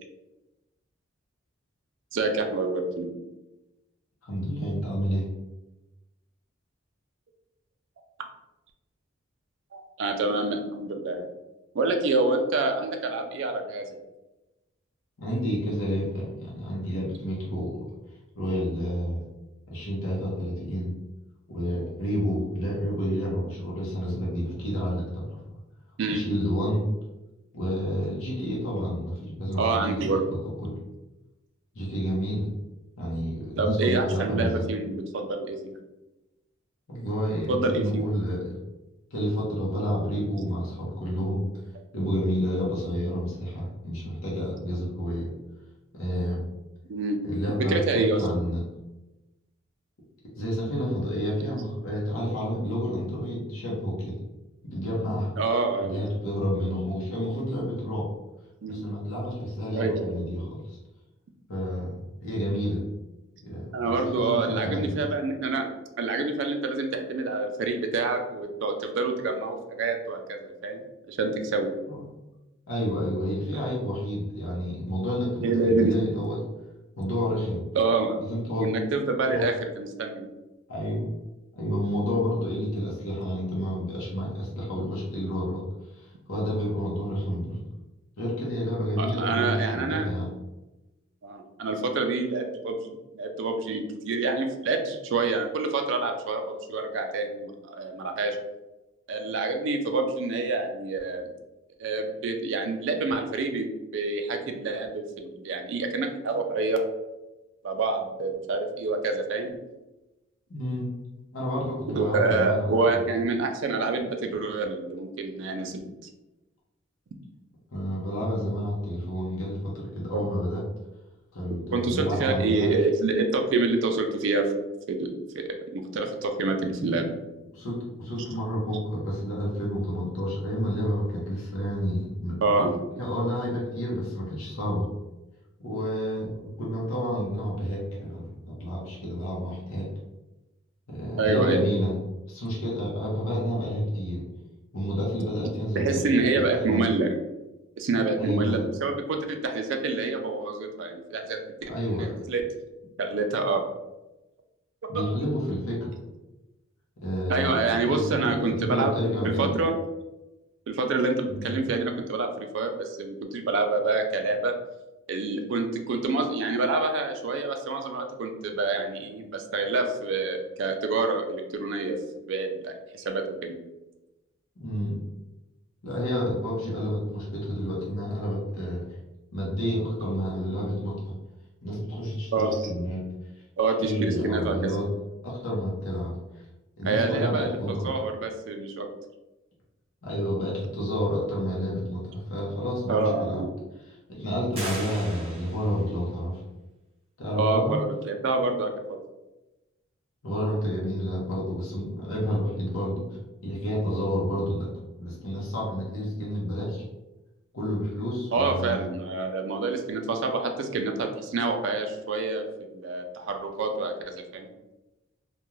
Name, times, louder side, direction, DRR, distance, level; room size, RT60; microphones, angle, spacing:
voice 1, 2.1-3.1 9.7-11.3 11.7-13.9 26.0-26.2 29.6-30.3 33.6-35.8 37.5-38.0 46.9-48.2 55.4-56.0 58.6-58.8 59.8-60.1 63.7-65.7 66.0-70.8 71.1-71.7 75.4-76.0 77.7-78.2 78.6-80.3 89.0-90.1 91.2-92.8 93.1-98.4 99.1-101.3 101.8-103.7 103.9-106.8 107.6-109.6 111.9-115.9 120.1-120.2 121.7-124.5 124.9-127.2 132.4-132.7 141.2-141.7 145.8-147.1 147.8-152.4 153.0-153.6 154.9-155.0 157.3-158.9 159.2-159.8 160.7-164.5 165.1-172.0 172.2-173.5 182.3-182.7 183.6-184.8 186.8-188.9 192.9-193.5 197.3-199.0 208.3-214.5, right 3 dB, 60° right, 4 dB, 0.3 m, -27 dB
voice 2, 4.2-5.3 15.2-17.9 18.3-19.2 19.7-20.9 21.5-25.4 26.1-26.9 27.5-30.1 30.6-30.8 31.7-32.5 33.0-34.6 36.9-38.6 39.1-41.4 41.9-45.3 45.9-46.4 47.2-48.6 50.4-54.2 54.6-55.3 55.8-58.1 58.7-60.8 61.5-62.8 63.4-65.0 71.9-72.1 72.7-76.4 77.0-77.6 78.2-78.7 79.3-79.5 80.7-81.1 81.6-85.6 85.9-87.6 88.2-90.3 110.5-110.9 111.3-112.7 117.7-120.6 121.3-122.7 127.5-132.6 133.0-134.9 135.6-139.9 140.9-142.0 142.3-144.2 144.7-146.9 148.2-148.7 151.6-152.1 154.9-156.0 157.0-159.6 161.3-161.5 174.6-175.0 175.8-178.8 179.3-181.1 181.6-183.1 183.6-184.9 185.2-186.1 186.8-187.9 190.0-193.4 193.8-196.4 197.2-197.8 200.2-203.1 203.4-206.8 207.5-208.9, equal, 85° left, -4 dB, 0.7 m, -30 dB
sound 1, 194.5-195.9, right 2 dB, 30° right, 0.8 m, -38 dB
2.4 x 2.2 x 3.0 m, 1.0 s
head